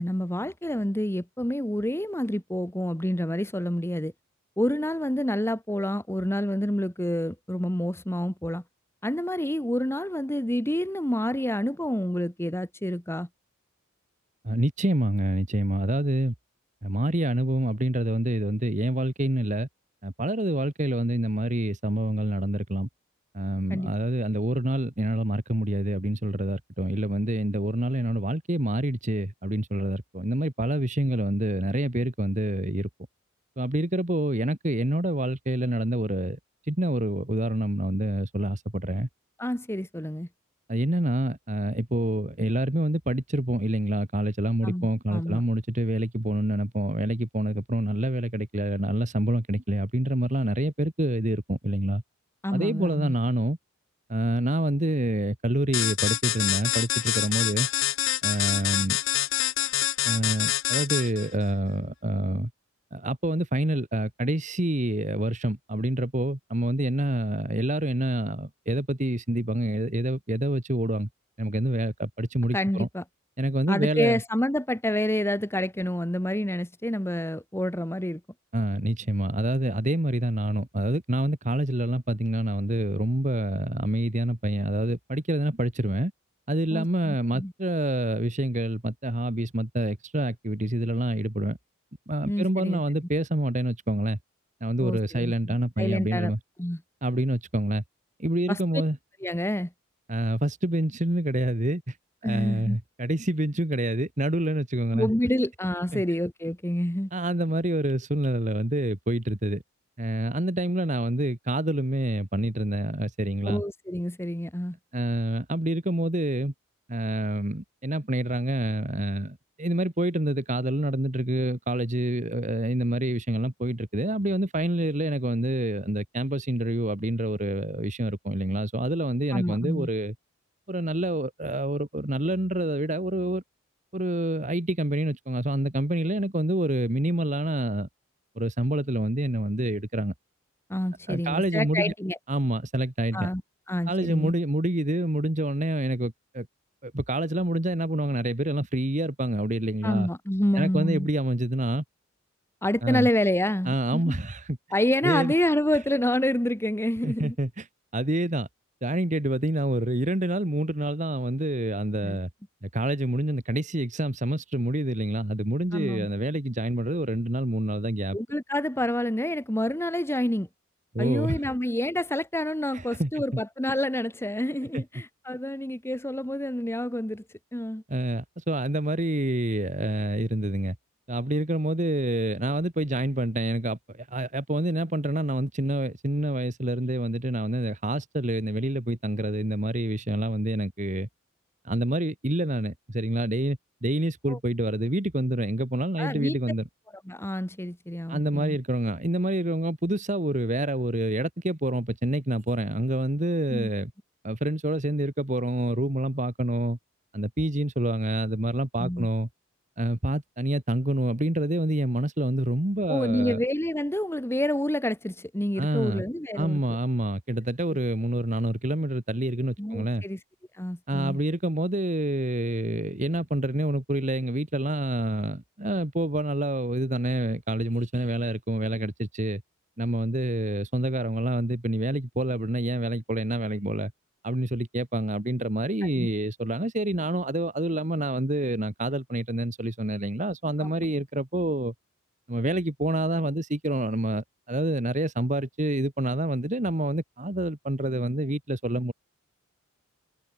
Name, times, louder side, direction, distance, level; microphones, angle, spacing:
voice 1, 0.0-4.1 4.6-8.6 9.0-13.3 23.7-23.9 39.4-40.3 44.6-45.4 52.4-53.1 72.5-73.0 73.7-78.2 86.7-87.5 92.2-92.8 94.8-96.3 96.6-96.8 98.5-98.6 99.2-99.7 102.2-102.8 104.9-107.1 113.5-114.8 129.3-129.9 140.7-142.2 143.1-143.4 143.7-144.3 149.8-151.1 152.6-154.2 154.7-157.4 162.0-162.2 165.7-166.1 168.1-170.5 171.0-177.2 177.5-177.8 194.3-194.4 196.0-196.4 197.1-198.6 203.5-203.7 208.8-209.1 212.9-216.6 219.6-220.2 220.5-221.2 236.0-236.1 240.6-240.7, left 1 dB, 10° left, 1.7 m, -28 dB
voice 2, 14.4-16.3 16.8-19.7 20.0-22.9 23.3-32.9 33.6-36.4 36.7-39.1 40.7-52.0 52.5-53.6 54.1-57.7 58.2-59.0 60.0-62.5 62.9-71.1 71.4-72.9 73.4-74.2 78.5-86.1 86.5-91.6 92.1-94.2 94.6-96.4 97.0-97.8 98.2-99.0 100.1-102.0 102.2-105.1 105.9-106.0 107.1-109.6 110.0-113.6 114.9-116.5 116.9-130.1 130.7-133.4 133.9-137.9 138.4-140.1 141.1-141.9 142.3-143.3 143.9-146.5 146.8-150.1 150.5-151.8 152.8-153.1 153.7-154.6 155.0-155.3 157.0-157.7 157.9-158.5 158.8-162.3 162.6-168.2 170.9-171.4 172.7-173.1 174.7-174.8 177.9-180.8 181.1-191.1 191.6-196.6 198.1-203.9 204.2-206.8 207.1-209.3 209.8-213.4 215.6-216.0 216.4-220.0 220.9-229.4 229.8-233.9 234.2-241.7 242.3-248.9, right 1 dB, 35° right, 1.9 m, -27 dB
sound 1, 55.7-61.3, left 12 dB, 70° left, 1.7 m, -26 dB
head